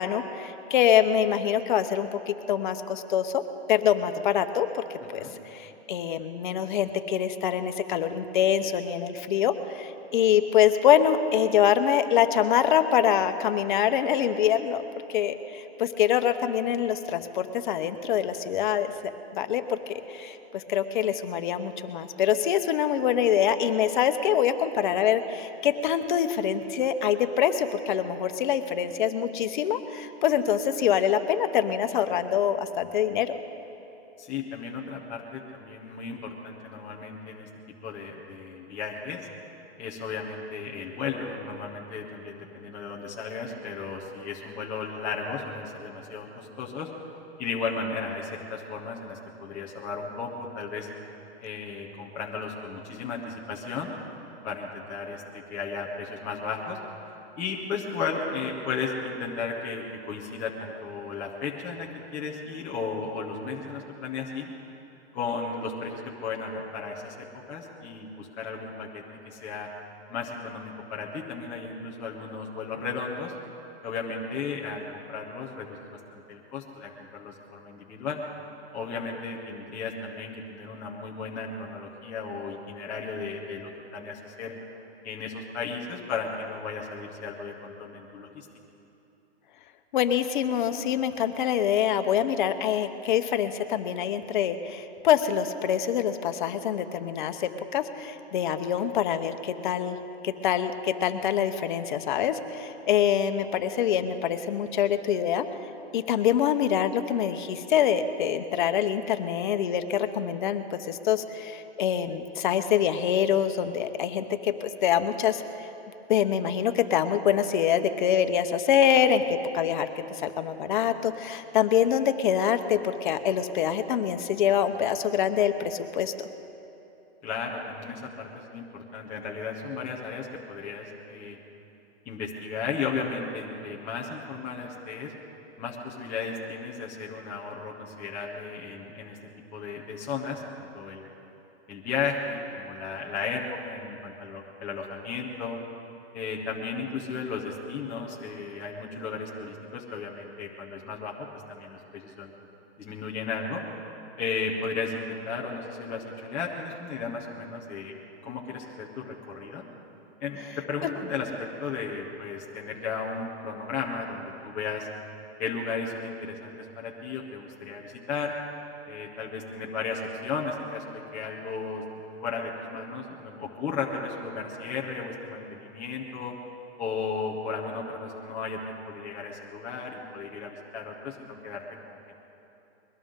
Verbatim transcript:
¿no? Que me imagino que va a ser un poquito más costoso, perdón, más barato, porque Ujú. pues eh, menos gente quiere estar en ese calor intenso ni en el frío. Y pues bueno, eh, llevarme la chamarra para caminar en el invierno, porque pues quiero ahorrar también en los transportes adentro de las ciudades, ¿vale? Porque pues creo que le sumaría mucho más. Pero sí es una muy buena idea y me, ¿sabes qué? Voy a comparar a ver qué tanto diferencia hay de precio, porque a lo mejor si la diferencia es muchísima, pues entonces si vale la pena, terminas ahorrando bastante dinero. Sí, también otra parte también muy importante normalmente en este tipo de de viajes es obviamente el vuelo. Normalmente también dependiendo de dónde salgas, pero si es un vuelo largo suelen ser demasiado costosos y de igual manera hay ciertas formas en las que podrías ahorrar un poco, tal vez, eh, comprándolos con muchísima anticipación para intentar, este, que haya precios más bajos. Y, pues, igual, eh, puedes intentar que que coincida tanto la fecha en la que quieres ir o o los meses en los que planeas ir con los precios que pueden haber para esas épocas y buscar algún paquete que sea más económico para ti. También hay incluso algunos vuelos redondos que obviamente al comprarlos reduces bastante el costo de comprarlos de forma individual. Obviamente tendrías también que tener una muy buena cronología o itinerario de, de lo que planeas hacer en esos países para que no vaya a salirse algo de control en tu logística. Buenísimo, sí, me encanta la idea. Voy a mirar eh, qué diferencia también hay entre pues los precios de los pasajes en determinadas épocas de avión para ver qué tal, qué tal, qué tanta la diferencia, ¿sabes? Eh, me parece bien, me parece muy chévere tu idea. Y también voy a mirar lo que me dijiste de, de entrar al internet y ver qué recomiendan pues estos eh, sites de viajeros donde hay gente que pues te da muchas eh, me imagino que te da muy buenas ideas de qué deberías hacer, en qué época viajar que te salga más barato, también dónde quedarte, porque a- el hospedaje también se lleva un pedazo grande del presupuesto. Claro, también esa parte es muy importante. En realidad son varias áreas que podrías eh, investigar y obviamente entre más informada estés, más posibilidades tienes de hacer un ahorro considerable en, en este tipo de, de zonas, tanto el, el viaje como la, la época en cuanto al alo- el alojamiento, eh, también inclusive los destinos. Eh, hay muchos lugares turísticos que obviamente cuando es más bajo, pues también los precios son, disminuyen algo. Eh, podrías intentar, o no sé si lo has hecho ya, ¿tienes una idea más o menos de cómo quieres hacer tu recorrido? En te pregunto en el aspecto de, pues, tener ya un cronograma donde tú veas qué lugares son interesantes para ti o te gustaría visitar, eh, tal vez tener varias opciones en caso de que algo fuera de tus manos no ocurra, tal vez un lugar cierre o esté en mantenimiento, o por alguna otra razón no haya tiempo de llegar a ese lugar y poder ir a visitar otro, sino quedarte como que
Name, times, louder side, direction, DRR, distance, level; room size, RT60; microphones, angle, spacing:
voice 1, 0.0-3.4 3.7-14.8 15.1-18.9 19.3-33.3 89.9-100.0 100.2-105.5 105.9-115.7 116.1-126.3 160.8-160.9, left 9 dB, 45° left, 9 dB, 0.9 m, -25 dB
voice 2, 34.2-37.5 37.8-39.2 39.8-46.9 47.4-50.9 51.4-53.9 54.4-56.8 57.4-64.5 65.1-69.7 70.1-73.3 73.8-78.2 78.7-84.5 85.0-88.5 127.2-131.4 132.1-135.1 135.6-139.2 139.5-141.1 141.7-145.6 146.1-152.3 152.8-153.6 154.2-157.9 158.2-159.7 160.2-164.9 165.4-168.3 168.9-171.8 172.2-176.3 176.8-182.1, left 5 dB, 5° left, -3 dB, 0.4 m, -35 dB
22.0 x 18.0 x 3.7 m, 2.9 s
hypercardioid pair, 155°, 33 cm